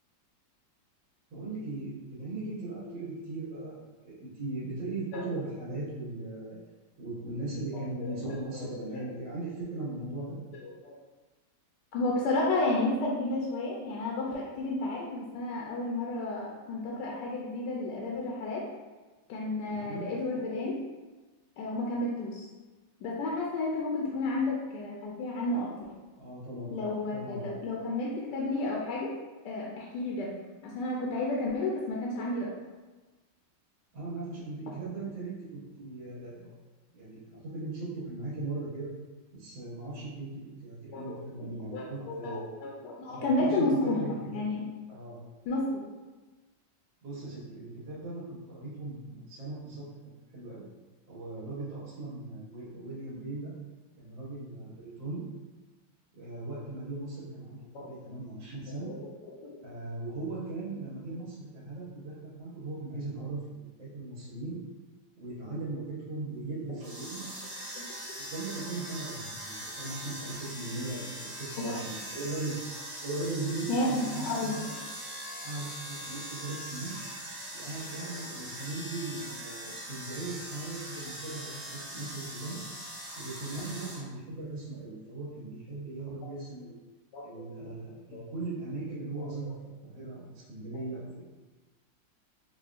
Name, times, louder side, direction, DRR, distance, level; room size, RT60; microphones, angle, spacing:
voice 1, 1.3-6.6 7.0-10.4 19.7-20.0 26.2-26.8 27.1-27.4 33.9-36.5 36.9-38.9 39.3-42.4 43.1-44.4 44.9-45.2 47.0-49.9 50.3-50.7 51.1-53.5 54.0-55.2 56.1-58.9 59.6-64.6 65.2-67.2 68.2-72.5 73.0-74.6 75.4-77.0 77.5-82.6 83.2-86.8 87.2-89.6 89.8-91.2, right 2 dB, 85° right, -8 dB, 1.7 m, -38 dB
voice 2, 8.0-8.7 10.6-10.9 11.9-18.6 19.3-20.8 21.6-22.4 23.0-25.9 26.7-29.1 29.4-30.3 30.6-32.5 40.9-44.6 45.5-45.8 57.7-57.9 58.8-59.0 59.4-59.6 67.7-67.8 71.6-71.8 73.7-74.7 87.1-87.5 88.1-88.3, left 2 dB, 75° left, -3 dB, 1.1 m, -32 dB
sound 1, 66.8-84.0, right 1 dB, 35° right, 1.0 m, -41 dB
5.5 x 2.2 x 2.4 m, 1.2 s
omnidirectional pair, 2.0 m